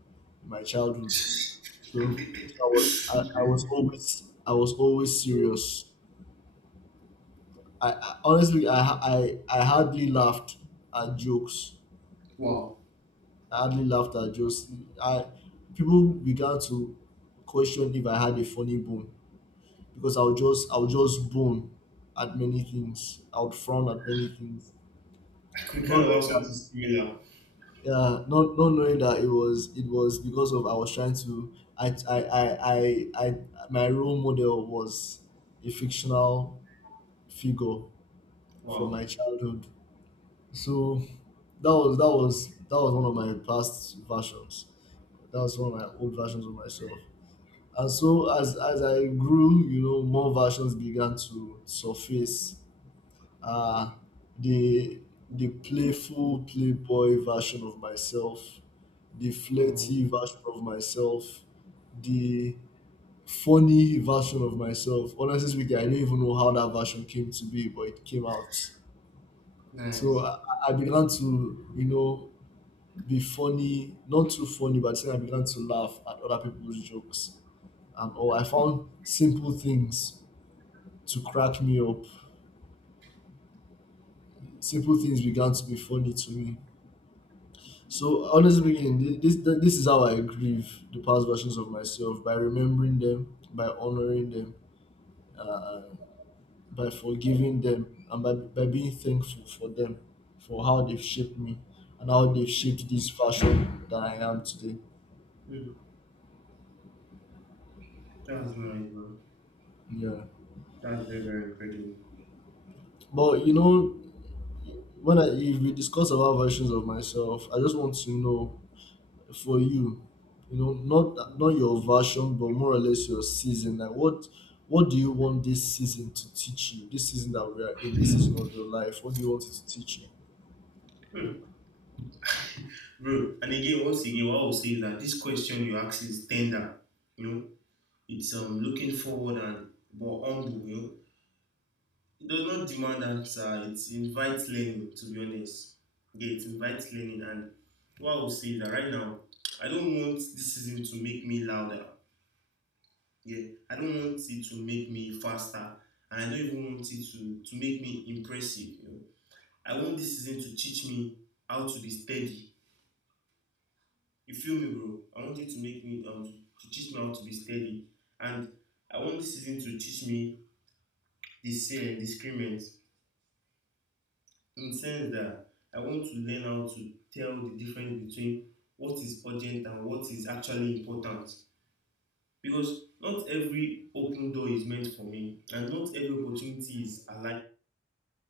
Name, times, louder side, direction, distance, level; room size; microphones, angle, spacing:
voice 1, 0.4-1.1 1.9-2.2 2.6-5.8 7.8-10.4 10.9-11.7 13.5-15.3 15.7-16.9 17.5-19.1 20.0-21.7 22.2-24.6 25.9-26.4 27.8-31.5 31.8-35.2 35.6-36.5 37.4-37.9 38.8-39.6 40.5-41.1 41.6-44.6 45.3-47.0 47.7-52.5 53.4-53.9 54.4-55.0 55.3-58.6 59.1-61.4 61.9-62.6 63.3-68.7 69.9-72.3 73.0-77.3 77.9-80.2 81.1-82.3 84.4-86.6 87.6-94.5 95.3-96.0 96.7-100.0 100.5-101.6 102.0-104.8 107.3-107.4 109.9-110.3 110.6-110.8 113.1-114.2 114.6-118.9 119.3-120.0 120.5-128.0 128.6-130.1, left 3 dB, 30° left, 0.5 m, -26 dB
voice 2, 1.1-2.4 2.7-3.6 5.3-5.4 12.4-12.7 24.0-24.2 25.5-27.7 38.6-38.9 46.8-46.9 55.3-55.7 56.2-56.3 59.5-59.9 68.3-68.7 69.7-70.1 97.2-97.4 102.6-102.7 105.5-105.7 108.3-109.1 110.8-111.9 127.7-128.6 131.1-131.3 132.2-136.7 137.2-137.4 138.1-139.6 139.9-140.9 142.2-145.7 146.1-147.4 148.0-149.1 149.4-151.9 153.2-153.4 153.7-155.7 156.1-159.0 159.3-161.1 161.5-162.4 164.3-167.8 168.2-168.5 168.9-170.3 171.4-172.7 174.6-175.4 175.7-176.9 177.1-178.4 178.8-181.4 182.4-187.3, equal, 70° right, 7.8 m, -33 dB
18.0 x 15.5 x 2.5 m
head